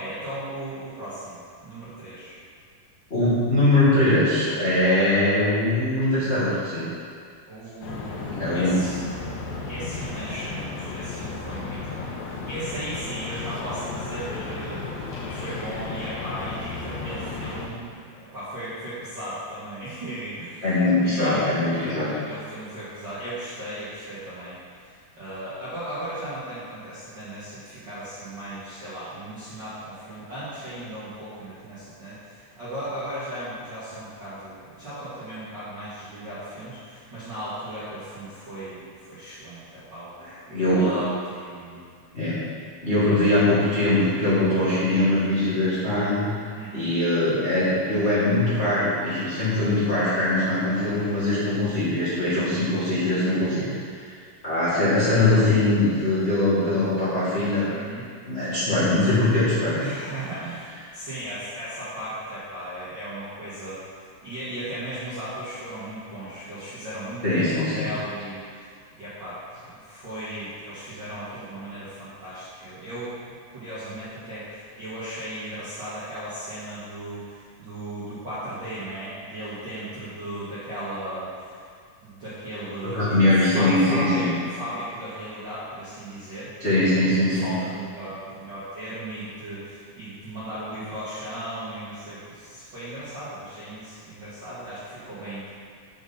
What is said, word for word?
Então, o próximo, número três. O número três é o Interstellar, sim. É Uh, lindo. esse, esse Inception, esse, esse filme foi muito bom. Esse aí sim, eu já posso dizer que, que foi bom e, epá, e foi aquele filme, pá, foi, foi pesado também. É muito pesado, é muito E pesado. aquele filme foi pesado. Eu gostei, eu gostei também. Ah, agora, agora já não tenho tanta essa tendência de ficar assim mais, sei lá, emocionado com o filme. Antes ainda um pouco, ainda tinha essa tendência. Agora, agora já, é- já sou um bocado, já estou também um bocado mais desligado de filmes, mas na altura o filme foi, foi excelente. Epá, o, o Eu, plot e. é, eu revi há pouco tempo que ele voltou aos cinemas no início deste ano Uhum. e eh, é, eu é muito raro, enfim, sempre foi muito raro ficar emocionado com filmes, mas este não consigo. Este vejo cinco ou seis vezes, não consigo. A, ce- a cena do fim, de- dele, dele voltar para a filha, Uhum. é, destrói-me, não sei porquê, destrói-me. Sim, essa, essa parte epá, é, é uma coisa. E, e até mesmo os atores foram muito bons. Eles fizeram muito bem Sim, o sim, sim. papel e, e epá, foi. Eles fizeram aquilo de uma maneira fantástica. Eu, curiosamente, até eu achei engraçada aquela cena do, do, do quatro D, né? Dele dentro do, daquela. Daquele Reunião, sim, sim, sim. fabril, fábrico da realidade, por assim dizer, Sim, sim, sim, por sim. falta de um melhor, de um melhor termo, e de, e de mandar o livro ao chão e não sei o que. Isso foi engraçado, achei isso engraçado e acho que ficou bem.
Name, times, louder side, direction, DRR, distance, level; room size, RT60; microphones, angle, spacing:
voice 1, 0.0-2.3 7.5-9.0 9.6-20.7 21.0-41.8 42.9-43.2 46.5-46.9 57.7-58.0 59.8-68.7 69.0-73.1 73.5-81.6 82.0-86.8 87.2-95.5, right 1 dB, 50° right, -13 dB, 1.3 m, -36 dB
voice 2, 3.1-6.9 8.3-8.7 20.6-22.1 40.5-41.0 42.1-42.4 42.8-46.3 46.7-53.7 53.9-54.0 54.4-57.7 58.2-59.9 67.2-67.9 82.9-84.3 86.6-87.5, left 2 dB, 40° left, -12 dB, 0.9 m, -22 dB
sound 1, 7.8-17.7, left 4 dB, 75° left, 1.6 m, -34 dB
5.8 x 5.3 x 5.6 m, 2.1 s
omnidirectional pair, 4.3 m